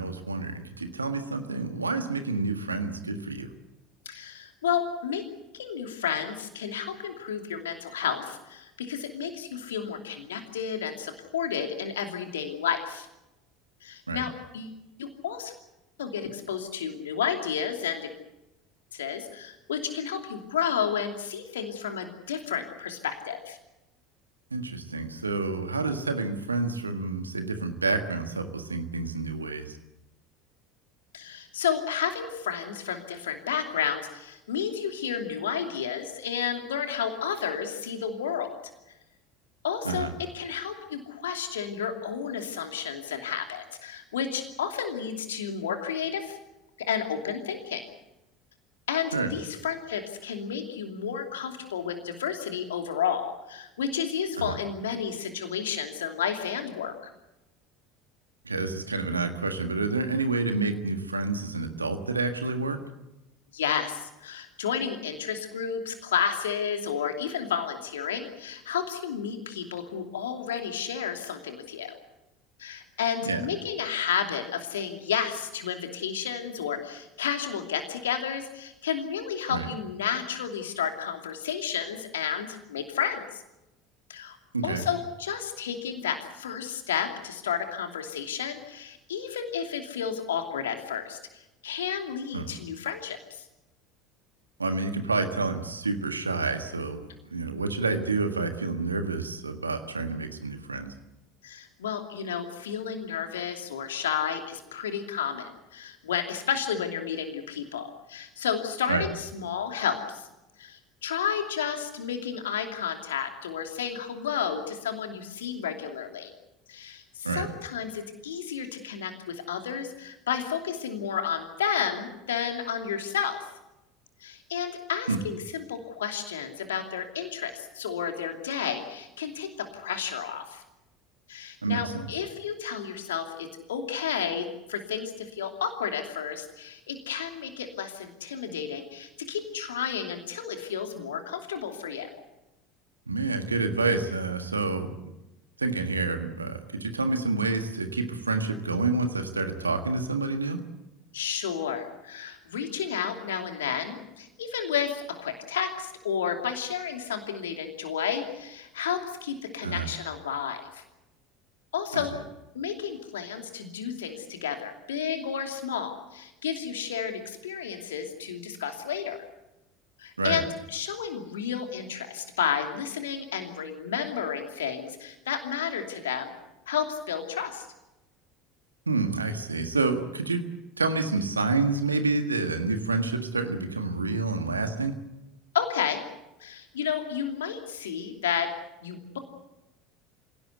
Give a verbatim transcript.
I was wondering, could you tell me something? Why is making new friends good for you? Well, making new friends can help improve your mental health because it makes you feel more connected and supported in everyday life. Right. Now, you, you also get exposed to new ideas and experiences, which can help you grow and see things from a different perspective. Interesting. So, how does having friends from, say, different backgrounds help with seeing things in new ways? So, having friends from different backgrounds means you hear new ideas and learn how others see the world. Also, Uh-huh. it can help you question your own assumptions and habits, which often leads to more creative and open thinking. And Sure. these friendships can make you more comfortable with diversity overall, which is useful in many situations in life and work. Okay, this is kind of an odd question, but is there any way to make new friends as an adult that actually work? Yes, joining interest groups, classes, or even volunteering helps you meet people who already share something with you. And Yeah. making a habit of saying yes to invitations or casual get togethers can really help Right. you naturally start conversations and make friends. Okay. Also, just taking that first step to start a conversation, even if it feels awkward at first, can lead Hmm. to new friendships. Well, I mean, you can probably tell I'm super shy, so, you know, what should I do if I feel nervous about trying to make some new friends? Well, you know, feeling nervous or shy is pretty common, when, especially when you're meeting new people. So, Right. starting small helps. Try just making eye contact or saying hello to someone you see regularly. Right. Sometimes it's easier to connect with others by focusing more on them than on yourself. And Hmm. asking simple questions about their interests or their day can take the pressure off. That makes Now, sense. if you tell yourself it's okay for things to feel awkward at first, it can make it less intimidating to keep trying until it feels more comfortable for you. Man, good advice. Uh, so, thinking here, uh, could you tell me some ways to keep a friendship going once I've started talking to somebody new? Sure, reaching out now and then, even with a quick text or by sharing something they'd enjoy, helps keep the Uh-huh. connection alive. I see. Also, making plans to do things together, big or small, gives you shared experiences to discuss later. Right. And showing real interest by listening and remembering things that matter to them helps build trust. Hmm, I see. So, could you tell me some signs maybe that a new friendship's starting to become real and lasting? Okay, you know, you might see that you both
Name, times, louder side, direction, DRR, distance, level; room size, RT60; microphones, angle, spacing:
voice 1, 0.0-3.5 14.1-14.2 24.5-29.8 39.8-40.1 49.1-49.3 54.4-54.6 58.4-62.8 73.2-73.4 79.5-79.7 84.5-84.8 92.3-92.5 94.6-100.9 108.9-109.0 117.2-117.5 125.1-125.2 131.6-132.1 143.1-145.1 145.6-150.6 159.6-159.9 161.9-162.0 170.2-170.4 178.9-180.4 180.8-184.9, right 3 dB, 85° right, 8 dB, 1.6 m, -28 dB
voice 2, 4.0-5.2 5.5-13.1 13.8-15.5 16.0-18.1 18.9-23.6 31.1-38.5 39.6-40.1 40.3-46.4 46.8-47.8 48.9-56.9 63.5-71.9 72.6-83.4 84.1-84.4 84.6-93.4 101.4-110.3 110.6-116.3 116.7-123.4 124.2-130.6 131.3-142.1 151.1-160.8 161.7-162.1 162.5-169.2 170.0-176.3 176.7-177.7 185.5-186.0 186.4-188.5 188.8-189.2, left 8 dB, 75° left, 6 dB, 2.8 m, -31 dB
27.0 x 17.0 x 8.1 m, 0.97 s
figure-of-eight pair, 65°, 0 cm